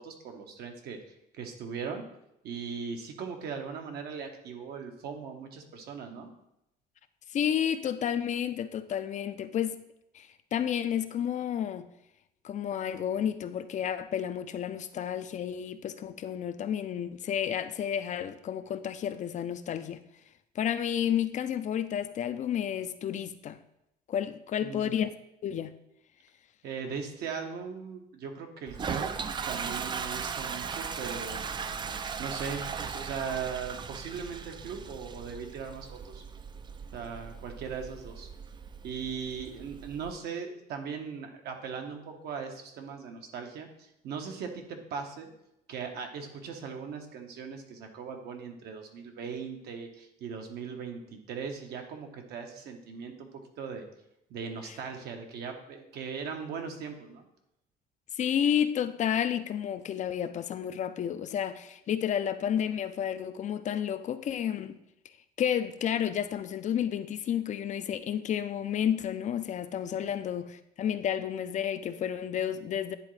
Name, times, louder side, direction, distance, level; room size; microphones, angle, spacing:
voice 1, 0.0-2.1 2.4-6.3 24.6-25.0 26.6-29.1 29.4-31.4 32.2-36.2 36.9-38.3 38.8-45.3 45.7-53.9 54.3-57.2, right 6 dB, 70° right, 1.0 m, -39 dB
voice 2, 7.3-9.8 10.1-11.9 12.4-20.0 20.6-23.6 24.1-25.1 25.4-25.8 58.1-64.8 65.4-73.0, left 9 dB, 45° left, 0.4 m, -31 dB
Toilet flush, 28.7-40.1, right 6 dB, 25° right, 0.3 m, -38 dB
9.9 x 3.8 x 3.2 m
cardioid pair, 110°, 17 cm